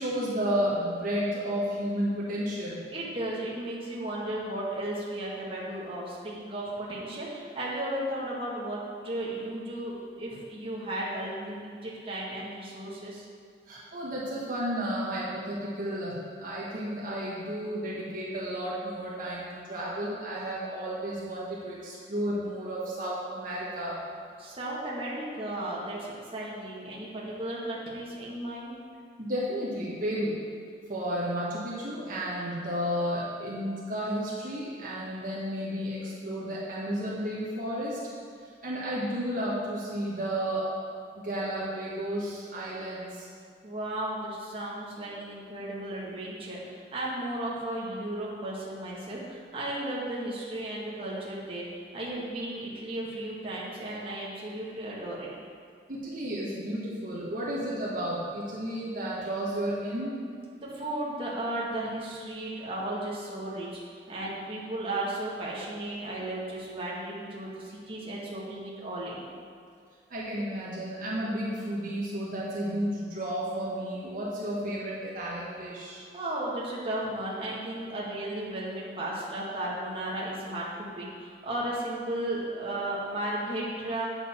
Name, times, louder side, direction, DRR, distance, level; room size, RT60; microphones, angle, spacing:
voice 1, 0.0-2.9 13.7-24.0 29.2-30.4 30.9-38.0 38.4-40.7 41.1-43.3 55.9-60.1 70.1-76.0, equal, 50° right, -7 dB, 1.5 m, -32 dB
voice 2, 2.9-13.2 24.4-28.8 43.6-51.6 51.9-55.3 60.5-69.3 76.1-84.1, right 1 dB, 30° right, -6 dB, 1.7 m, -35 dB
8.8 x 6.6 x 4.4 m, 2.1 s
head